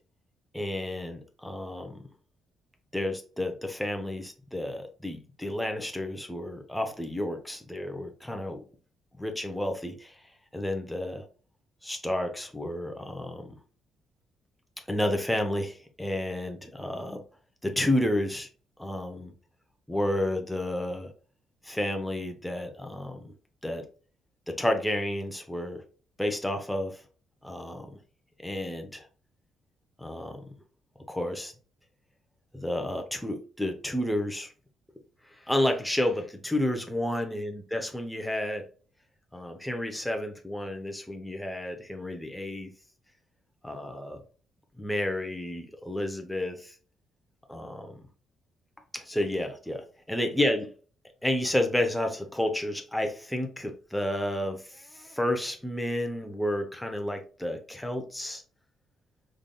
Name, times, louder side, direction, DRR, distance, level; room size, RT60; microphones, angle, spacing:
voice 1, 0.5-2.0 2.9-8.6 9.2-10.2 10.5-11.3 11.8-13.6 14.9-17.2 17.6-18.5 18.8-19.3 19.9-21.1 21.6-23.3 23.6-23.8 24.5-25.8 26.2-27.0 27.4-27.9 28.4-29.1 30.0-30.5 31.1-31.5 32.5-34.5 35.3-38.7 39.3-42.7 43.6-44.2 44.8-46.7 47.5-48.0 48.9-50.6 51.2-58.4, left 1 dB, 5° left, 4 dB, 0.7 m, -31 dB
3.8 x 3.3 x 2.2 m, 0.38 s
cardioid pair, 90°, 0 cm